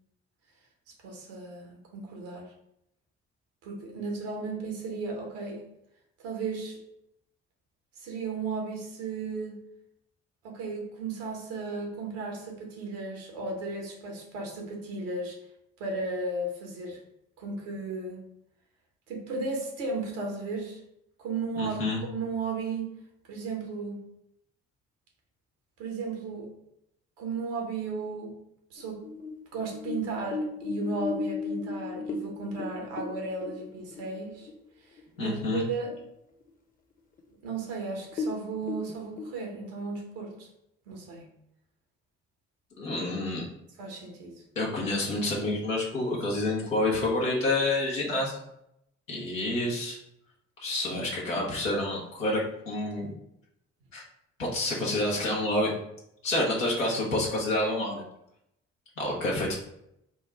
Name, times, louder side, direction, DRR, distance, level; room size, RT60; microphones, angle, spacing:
voice 1, 1.0-2.5 3.6-5.6 6.2-6.8 8.0-9.6 10.4-15.4 15.8-17.0 17.4-18.2 19.1-20.8 21.2-21.8 22.1-22.9 23.3-24.0 25.8-26.5 27.2-28.3 28.7-29.1 29.5-34.5 35.2-35.9 37.4-40.5 40.9-41.3 43.8-44.4, right 3 dB, 75° right, 1 dB, 1.0 m, -35 dB
voice 2, 21.6-22.0 35.2-35.6 42.8-43.4 44.6-48.4 49.1-50.0 50.6-53.1 53.9-54.0 54.4-55.7 56.2-58.0 59.0-59.6, left 2 dB, 90° left, -3 dB, 0.9 m, -28 dB
sound 1, 28.8-34.6 35.0-35.1 35.5-36.0 36.4-36.5 37.2-37.3 37.5-37.7 38.1-39.2, left 3 dB, 20° left, 0.7 m, -35 dB
3.5 x 2.4 x 4.3 m, 0.79 s
figure-of-eight pair, 40°, 38 cm